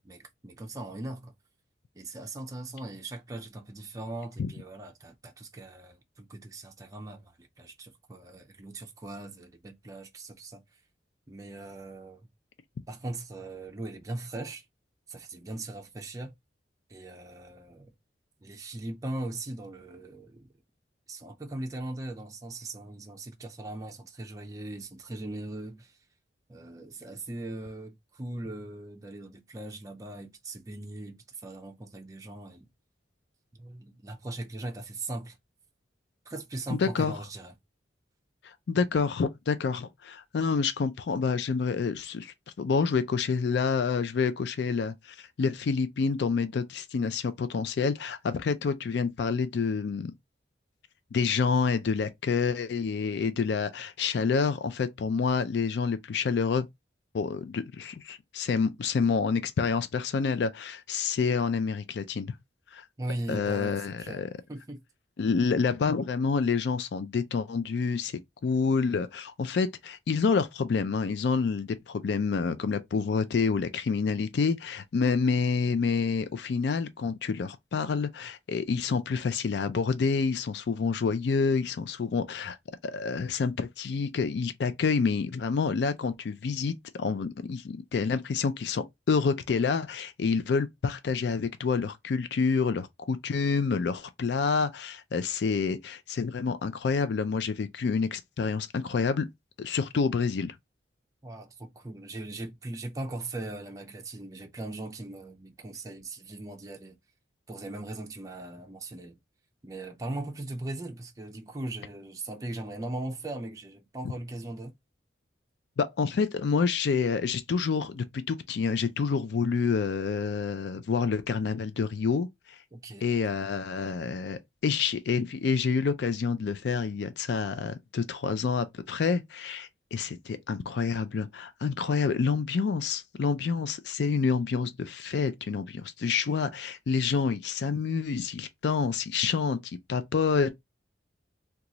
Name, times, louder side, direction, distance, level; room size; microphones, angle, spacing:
voice 1, 0.0-1.3 2.0-10.6 11.3-12.3 12.9-14.6 15.1-16.3 16.9-17.9 18.4-20.5 21.1-26.0 26.5-32.7 33.6-35.4 36.3-37.5 63.0-64.8 101.2-106.9 107.5-109.2 109.6-114.7 122.7-123.1, right 2 dB, 20° right, 0.4 m, -39 dB
voice 2, 36.7-37.1 38.4-50.1 51.1-56.7 57.1-62.3 62.7-62.8 63.3-64.3 65.2-82.6 82.9-99.3 99.6-100.5 115.8-122.6 123.0-140.5, left 5 dB, 65° left, 0.4 m, -28 dB
2.9 x 2.3 x 3.8 m
head